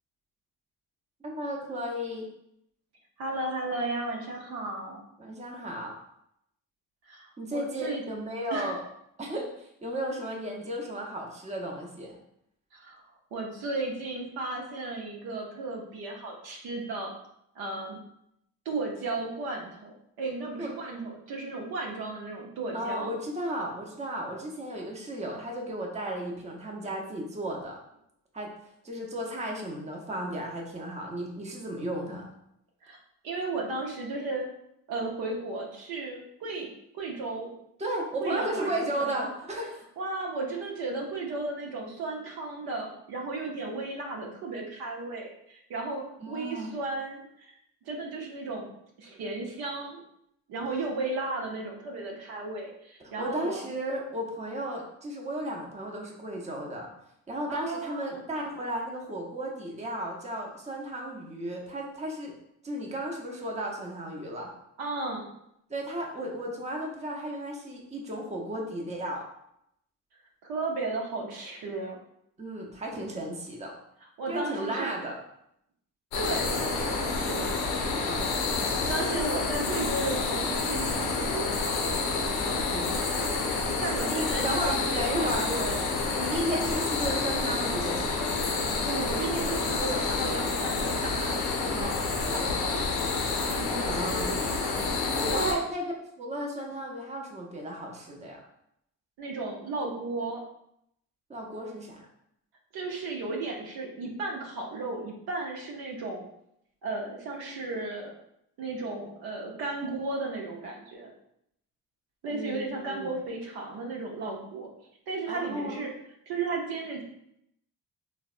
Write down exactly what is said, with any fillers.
Hello，Chloe，h e l l o h e l l o 呀，晚上好。晚上好。你最近我最有没有有没有什么研究什么好吃的东西？我最近发现了一个特别好吃的，嗯，剁椒罐头。哎，那不是剁罐头，就是那种罐装的那种剁哦，我椒。知道，我知道，我之前有一个室友，他就给我带了一瓶他们家自己做的，还就是做菜什么的放点儿还挺好。你你是怎么用的？因为我当时就是呃回国去贵贵州、对，我朋友就是贵阳玩贵州的。的时候，哇，我真的觉得贵州的那种酸汤的，然后又有点微辣的，特别开胃，然后微哦，酸，真的就是那种咸香，然后又微辣的那种，特别的开胃。然我当后我时我朋友就是我有两个朋友都是贵州的，然后当时他们啊，带回来那个火锅底料叫酸汤鱼，它它是就是你刚刚是不是说到酸汤鱼了？嗯，对它，我我从来都不知道它原来是一一种火锅底料，特别的好吃。嗯，还挺神奇的，我并且挺当时是辣的。对，当时我在贵州的时候，在我第一天等会儿，等一会儿，你第一天是吃的酸汤鱼是吗？对，我第一天就吃的酸汤鱼，然后当时我想把那个什么炒好。啊，那你还那边除了酸汤鱼还有什么别的好吃的呀？那种烙锅，烙锅是啥？就是有一点是一半烤肉，一半是那种，呃，像是那种呃干锅的那种感觉，类似有点像干锅嗯，肥肠的那种烙锅，但是它里面是，哦，就是它煎着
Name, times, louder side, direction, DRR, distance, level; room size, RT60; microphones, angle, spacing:
voice 1, 1.2-2.3 5.2-5.9 7.4-8.8 9.2-12.2 20.6-20.7 22.7-27.8 28.3-28.5 28.8-32.3 37.8-39.7 46.2-46.7 53.0-56.9 57.3-62.3 62.6-64.5 65.7-69.2 72.4-73.8 74.3-75.2 78.0-78.3 82.4-83.3 84.1-85.5 86.1-88.1 91.6-92.9 93.8-94.4 95.2-95.8 96.2-98.4 101.3-102.0 112.3-113.1 115.3-115.8, right 1 dB, 20° right, 0 dB, 0.7 m, -34 dB
voice 2, 3.2-5.0 7.0-8.0 8.5-8.8 12.7-13.0 13.3-17.1 17.6-18.0 18.7-23.1 32.8-33.0 33.2-34.4 34.9-37.6 38.2-39.3 40.0-47.5 47.8-48.7 49.0-50.0 50.5-53.7 57.5-58.2 64.8-65.3 70.4-72.0 74.0-74.9 76.1-77.8 78.9-81.6 83.7-85.8 88.6-91.4 93.2-94.5 95.3-95.6 99.2-100.4 102.7-106.2 106.8-108.1 108.6-111.1 112.2-114.7 115.1-115.9 116.3-117.0, right 3 dB, 70° right, 0 dB, 0.7 m, -34 dB
sound 1, 76.1-95.5, left 3 dB, 85° left, 0.6 m, -29 dB
3.3 x 2.1 x 2.4 m, 0.76 s
supercardioid pair, 65°, 38 cm